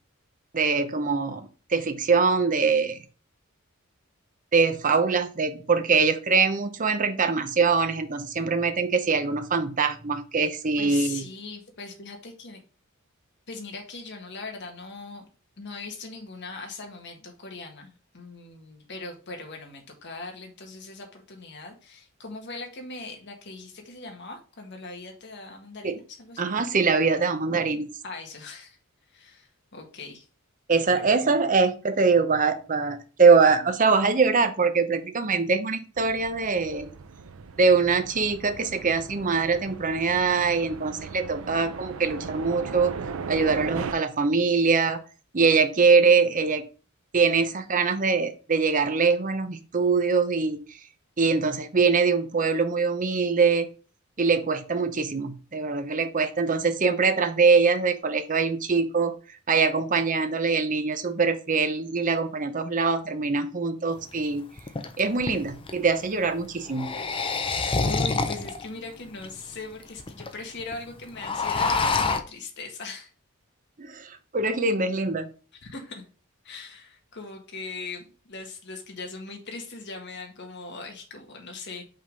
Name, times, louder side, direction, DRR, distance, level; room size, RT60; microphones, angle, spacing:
voice 1, 0.5-3.0 4.5-11.2 25.8-26.0 26.4-27.9 30.7-36.9 37.6-42.9 43.3-45.0 45.3-46.6 47.1-50.6 51.2-53.7 54.2-59.1 59.5-64.5 65.0-66.9 73.8-75.3, right 4 dB, 40° right, 8 dB, 0.7 m, -23 dB
voice 2, 10.8-12.6 13.5-15.3 15.6-26.4 28.0-28.8 29.1-30.3 30.9-31.3 67.1-67.2 67.6-73.1 75.5-76.1 76.4-81.8, left 3 dB, 55° left, 3 dB, 1.5 m, -40 dB
sound 1, 36.0-43.9, right 5 dB, 80° right, 0.5 m, -38 dB
sound 2, 63.9-64.0 64.6-65.8 66.6-68.7 69.2-69.3 69.5-69.6 69.8-70.3 70.6-70.7 71.0-72.2, left 4 dB, 25° left, 0.6 m, -27 dB
5.6 x 3.6 x 5.1 m, 0.36 s
head